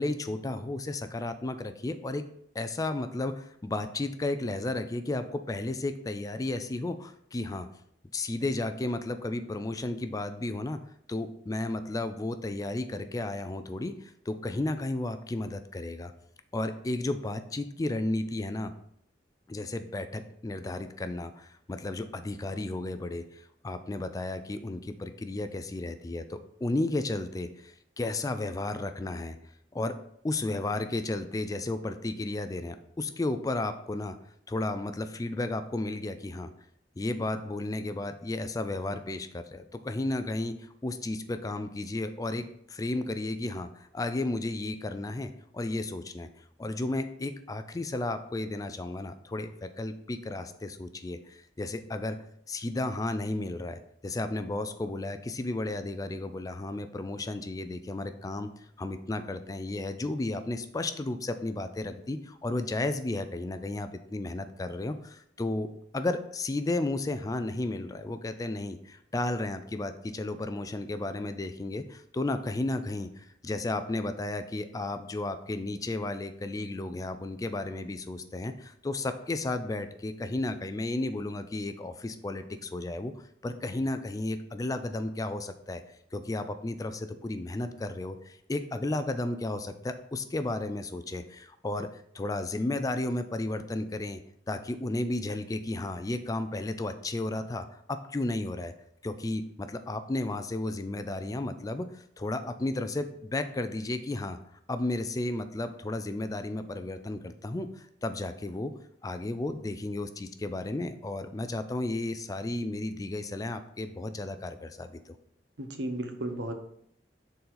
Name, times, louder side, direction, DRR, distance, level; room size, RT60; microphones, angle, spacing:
voice 1, 0.0-2.3 2.5-7.7 8.1-10.8 11.1-16.1 16.5-18.7 19.5-29.4 29.7-30.0 30.2-34.2 34.5-36.5 37.0-46.3 46.6-52.2 52.5-65.7 65.9-85.8 86.1-94.2 94.5-98.7 99.0-104.4 104.7-108.7 109.0-115.2, left 2 dB, 20° left, 10 dB, 0.3 m, -33 dB
voice 2, 115.6-116.5, right 1 dB, 75° right, 6 dB, 0.8 m, -34 dB
6.7 x 4.0 x 3.9 m, 0.70 s
head